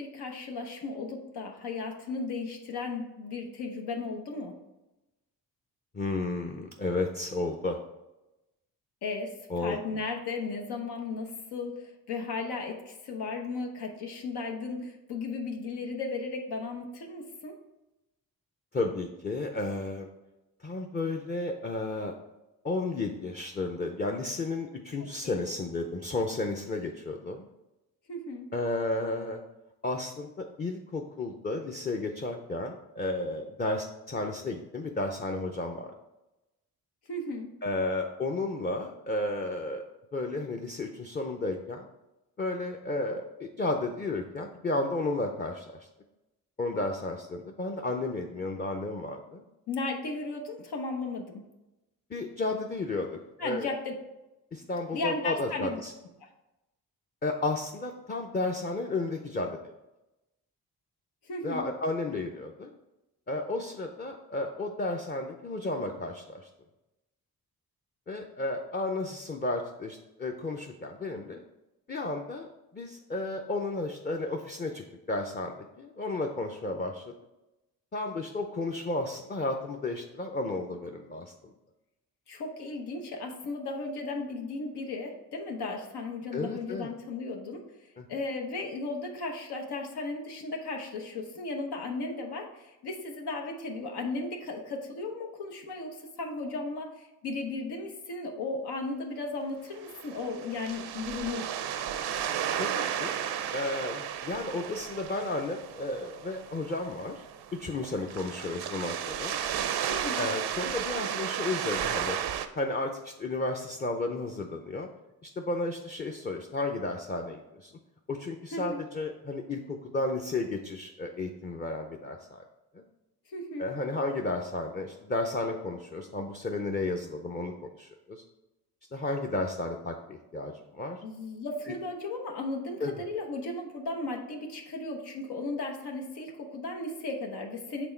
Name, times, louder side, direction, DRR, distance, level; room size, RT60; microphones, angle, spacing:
voice 1, 0.0-4.6 9.0-9.3 9.6-17.5 25.2-25.4 28.1-28.5 37.1-37.5 49.7-51.4 53.4-53.9 54.9-55.8 61.3-61.7 82.3-87.7 88.1-101.5 109.9-110.2 118.5-118.8 123.3-123.7 131.0-137.9, left 3 dB, 85° left, 2 dB, 0.9 m, -35 dB
voice 2, 5.9-7.8 9.5-9.8 18.7-20.1 20.6-22.2 22.6-27.5 28.5-29.4 29.8-35.9 37.6-39.8 40.1-41.9 42.4-45.8 46.6-49.4 52.1-53.7 54.5-55.9 57.2-59.7 61.4-62.7 63.3-66.4 68.1-71.4 71.9-77.1 77.9-81.3 86.3-86.9 88.0-88.1 102.6-103.1 103.5-107.2 107.5-109.4 110.2-112.2 112.6-114.9 115.2-117.7 118.1-122.4 122.7-122.8 123.6-127.5 127.8-128.2 128.9-131.0 131.7-131.8 132.8-133.0, left 2 dB, 25° left, 2 dB, 0.5 m, -33 dB
sound 1, 99.8-112.5, right 9 dB, 80° right, 0.5 m, -34 dB
6.0 x 3.6 x 4.4 m, 0.97 s
cardioid pair, 75°, 39 cm